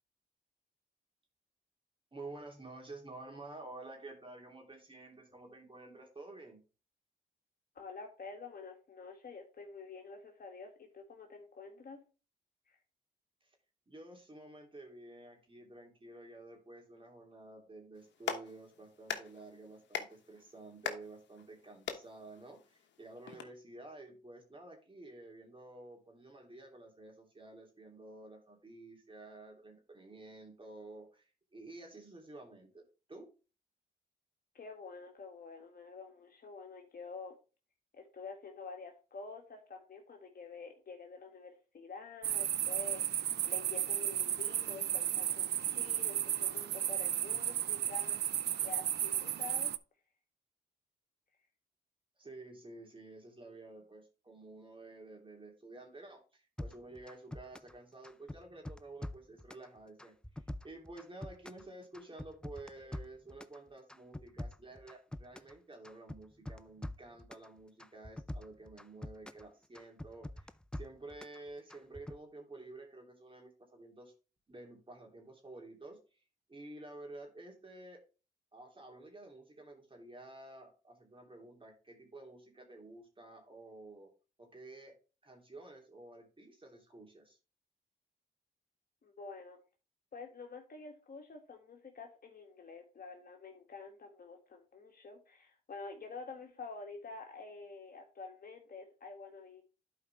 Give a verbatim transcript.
Muy buenas noches, Norma. Hola, ¿qué tal? ¿Cómo te sientes? ¿Cómo te encuentras? ¿Todo bien? Hola Pedro, buenas noches. Yo estoy muy bien, gracias a Dios. ¿Y tú cómo te encuentras? Yo sumamente bien, aquí tranquilo, ya después de una jornada de, de estudios bastante larga, bastante estresante, bastando cansada, ¿no? Llegando a la universidad y pues nada, aquí eh, viendo, poniéndome al día con las redes sociales, viendo las noticias, el entretenimiento y, y así sucesivamente. ¿Tú? Qué bueno, qué bueno, me alegro mucho. Bueno, yo estuve haciendo varias cosas también cuando llegué, llegué de la universidad, después leyendo mi librito, descansando un chile, escuchando un poco de música, y así, tú ¿sabes? Sí, sí, sí, esa es la vida, pues, como uno de, de, de- de estudiante, ¿no? Pues uno llega a su casa cansado y pues ya lo que le toca a uno, pues, es relajarse. Y pues nada, aquí me están escuchando, pues, unas cuantas músicas. La- re- realmente adoro la música, me encanta la música, es algo que me mueve, que la siento. Siempre, siempre que tengo tiempo libre, creo que es uno de mis pasatiempos, de mis pasatiempos favoritos. Y la verdad, este, Ah, o sea, hablando ya de música, me gustaría hacerte una pregunta. ¿Qué tipo de música te gusta o, o qué canciones o artistas escuchas? Bueno, pues lo más que yo escucho son músicas en inglés, la verdad me encantan, me gustan mucho. Bueno, yo creo que mi favorita eh, actualmente es I Wanna Be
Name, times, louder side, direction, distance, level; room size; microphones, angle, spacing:
voice 1, 2.1-6.6 13.9-33.3 52.2-74.1 74.5-76.2 76.5-78.0 78.5-84.1 84.4-85.0 85.2-87.4, right 2 dB, 30° right, 2.9 m, -51 dB
voice 2, 7.8-12.0 34.5-37.4 37.9-48.2 48.6-49.7 89.0-89.6 90.1-99.6, left 4 dB, 55° left, 1.9 m, -48 dB
Clapping, 18.0-23.4, left 7 dB, 80° left, 1.0 m, -43 dB
sound 1, 42.2-49.8, right 11 dB, 65° right, 0.4 m, -34 dB
sound 2, 56.6-57.8 58.0-59.7 60.0-61.7 61.9-63.6 63.9-65.6 65.8-67.5 67.8-69.4 69.7-71.4 71.7-72.2, left 1 dB, 5° left, 0.4 m, -44 dB
11.5 x 4.9 x 3.3 m
cardioid pair, 60°, 18 cm